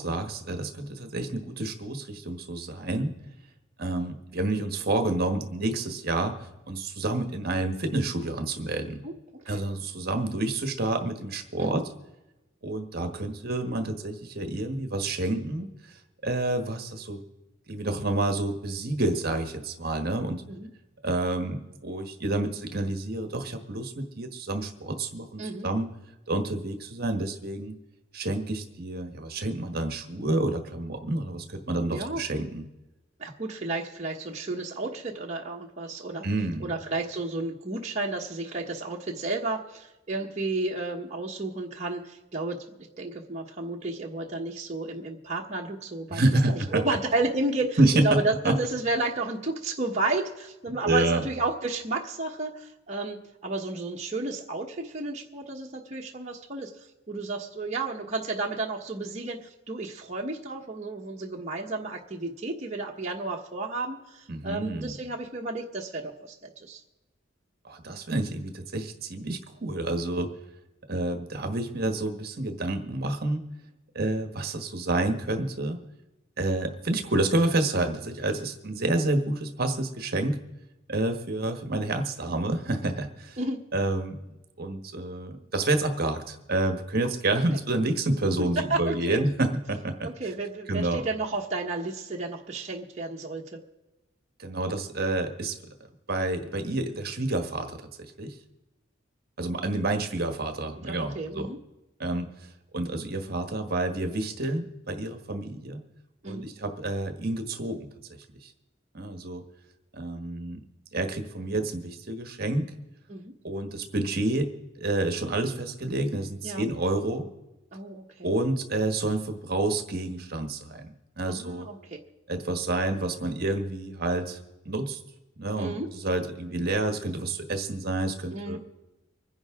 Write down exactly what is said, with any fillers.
sagst, äh, das könnte tatsächlich eine gute Stoßrichtung so sein. Ähm, wir haben nämlich uns vorgenommen, nächstes Jahr uns zusammen in einem Fitnessstudio anzumelden. Oh, okay. Also zusammen durchzustarten mit dem Mhm. Sport. Und da könnte man tatsächlich ja irgendwie was schenken, äh, was das so irgendwie doch noch mal so besiegelt, sage ich jetzt mal, ne? Und, Mhm. ähm, wo ich ihr damit signalisiere: „Doch, ich habe Lust mit dir zusammen Sport zu machen, Mhm. zusammen da unterwegs zu sein. Deswegen schenke ich dir“, ja, was schenkt man dann? Schuhe oder Klamotten oder was könnte man dann noch so Ja. schenken? Ja gut, vielleicht vielleicht so 'n schönes Outfit oder irgendwas oder oder Mhm. vielleicht so so 'n Gutschein, dass sie sich vielleicht das Outfit selber irgendwie, ähm, aussuchen kann. Ich glaube z ich denke mal vermutlich, ihr wollt da nicht so im im Partnerlook so weit bis an die Oberteile hingehen. Ich glaube, das das Ja. ist vielleicht auch 'n Tuck zu weit, ne, aber ist Ja. natürlich auch Geschmackssache. Ähm, aber so 'n so 'n schönes Outfit für den Sport, das ist natürlich schon was Tolles, wo du sagst, so ja, und du kannst ja damit dann auch so besiegeln: „Du, ich freue mich drauf auf unsere auf unsere gemeinsame Aktivität, die wir da ab Januar vorhaben. Ähm, Mhm. deswegen habe ich mir überlegt, das wäre doch was Nettes.“ Oh, das wäre eigentlich irgendwie tatsächlich ziemlich cool. Also, äh, da will ich mir da so 'n bisschen Gedanken machen, äh, was das so sein könnte. Äh, finde ich cool, das können wir festhalten tatsächlich. Also, es ist 'n sehr, sehr gutes, passendes Geschenk, äh, für für meine Herzdame. Mhm. Ähm, und, äh, das wäre jetzt abgehakt. Äh, wir können jetzt gerne zu Perfekt. der nächsten Person so Okay. übergehen. Okay, wer wer wer steht Genau. denn noch auf deiner Liste, der noch beschenkt werden sollte? Genau, das, äh, ist, äh, bei bei ihr der Schwiegervater tatsächlich. Also, mei ne, mein Schwiegervater, Ja, genau, okay. so. Mhm. Ähm, und also ihr Vater, weil wir wichteln bei ihrer Familie und Mhm. ich habe, äh, ihn gezogen tatsächlich. Ne, also, ähm, er kriegt von mir jetzt 'n Wichtelgeschenk Mhm. und das Budget, äh, ist schon alles festgelegt. Das sind Ja. zehn Euro Oh, okay. und, äh, es soll 'n Verbrauchsgegenstand sein. Ah, Also, okay. etwas sein, was man irgendwie halt nutzt, ne, und Mhm. bis es halt irgendwie leer ist. Könnte was zu essen sein, es könnte Mhm.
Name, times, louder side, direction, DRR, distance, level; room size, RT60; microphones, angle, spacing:
voice 1, 0.0-3.1 3.8-9.0 9.5-11.9 12.6-15.9 16.2-17.2 17.7-20.4 21.0-25.9 26.3-27.7 28.1-32.6 36.2-36.7 46.1-46.8 47.8-48.2 48.4-48.6 50.8-51.2 64.3-64.9 67.6-70.3 70.9-73.4 73.9-75.8 76.4-80.4 80.9-83.4 83.7-90.1 90.7-91.0 94.4-95.5 96.1-98.3 99.4-101.5 102.0-102.3 102.7-105.8 106.3-107.8 108.4-108.5 108.9-109.4 109.9-110.6 110.9-112.7 113.4-114.5 114.8-117.3 118.2-121.7 122.3-124.4 124.6-125.0 125.4-128.6, right 2 dB, 50° right, 6 dB, 1.3 m, -29 dB
voice 2, 9.0-9.6 11.6-11.8 20.5-20.7 25.4-25.7 31.9-32.2 33.2-36.3 36.6-42.6 43.0-46.2 46.5-56.7 57.1-66.8 83.4-83.6 88.7-89.2 90.0-93.6 100.8-101.6 106.2-106.5 113.1-113.3 116.4-116.7 117.7-118.3 121.2-122.0 125.5-125.9 128.3-128.6, right 2 dB, 35° right, -2 dB, 1.3 m, -32 dB
25.0 x 10.5 x 3.7 m, 1.0 s
head